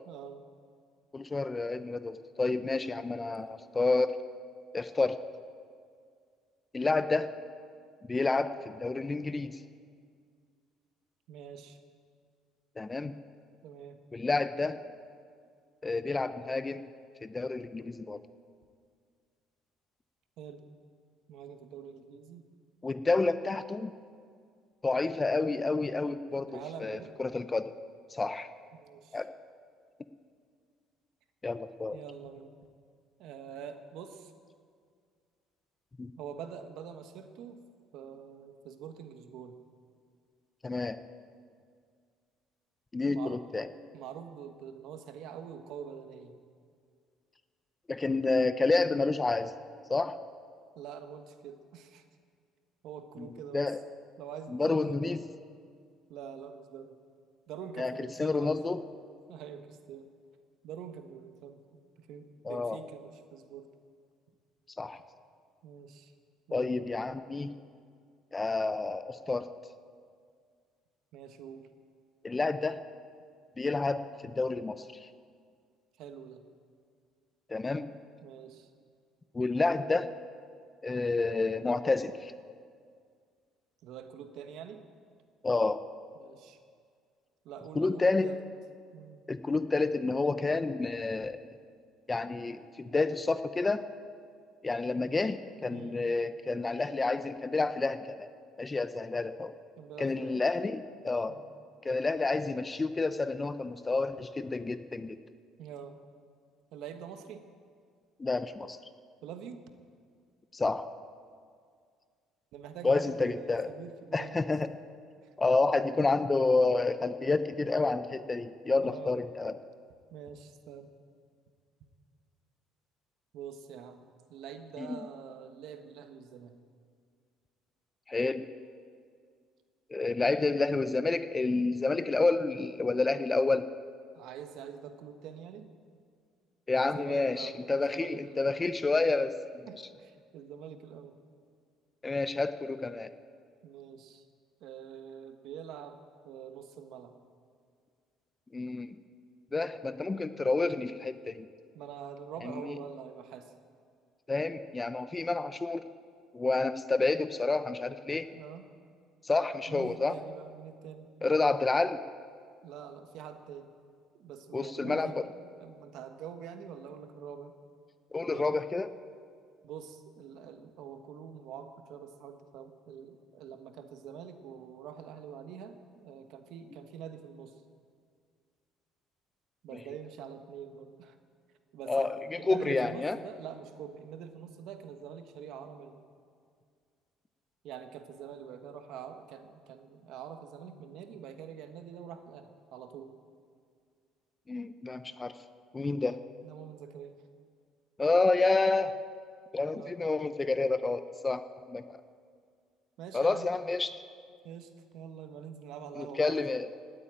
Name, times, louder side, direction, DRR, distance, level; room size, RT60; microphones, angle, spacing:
voice 1, 0.1-0.4 11.3-11.8 13.6-14.0 20.4-20.6 21.3-22.5 26.4-27.1 28.7-29.2 31.9-32.5 33.2-34.3 36.2-37.6 37.9-39.6 43.1-43.4 43.9-46.3 50.7-52.0 52.8-53.7 54.2-55.3 56.1-57.0 57.5-58.6 59.3-60.1 60.6-61.6 62.0-63.7 65.6-66.1 66.5-66.9 71.1-71.7 76.0-76.4 78.2-78.7 83.8-84.8 86.1-86.6 87.4-88.4 88.9-89.2 95.7-96.0 99.8-100.4 101.3-101.5 105.6-106.0 106.7-107.4 109.2-109.6 112.5-114.5 118.8-119.2 120.1-120.9 123.3-124.0 124.3-126.6 134.1-135.7 136.9-138.6 139.7-141.2 143.6-144.2 144.6-146.0 146.2-147.1 151.7-153.5 158.3-158.6 159.7-161.1 162.6-163.7 164.1-167.5 168.3-168.5 169.6-177.5 179.6-181.2 181.7-182.1 182.4-186.0 187.6-193.1 196.4-197.1 199.7-199.9 203.0-203.5 204.4-206.4, right 8 dB, 70° right, 7 dB, 1.4 m, -45 dB
voice 2, 1.1-4.2 4.7-5.2 6.7-7.3 8.1-9.6 12.8-13.2 14.1-14.8 15.8-16.8 17.2-18.2 22.8-23.9 24.8-27.7 28.1-28.5 29.1-29.3 31.4-32.0 36.0-36.1 40.6-41.0 42.9-43.7 47.9-49.6 49.9-50.2 53.2-53.3 53.5-53.8 54.5-55.2 57.8-58.8 62.4-62.8 64.8-65.0 66.5-67.5 68.3-69.5 72.2-72.8 73.6-75.1 77.5-77.9 79.3-80.1 80.8-82.3 85.4-85.8 87.8-88.3 89.3-91.4 92.1-93.8 94.6-98.3 98.6-99.5 100.0-101.4 101.8-105.2 108.2-108.8 110.5-110.9 112.8-113.7 114.1-114.7 115.4-119.6 124.8-125.1 128.1-128.4 129.9-133.7 136.7-139.7 142.0-143.1 148.5-149.0 149.5-151.5 152.4-152.8 154.3-155.8 156.3-158.3 159.2-160.1 161.2-162.0 164.5-165.3 168.1-168.9 181.9-183.2 194.5-195.3 195.7-196.2 198.0-198.9 199.5-202.0 203.1-203.9 206.0-206.7, left 3 dB, 15° left, 12 dB, 0.6 m, -29 dB
18.5 x 8.5 x 8.9 m, 2.1 s
cardioid pair, 130°, 0 cm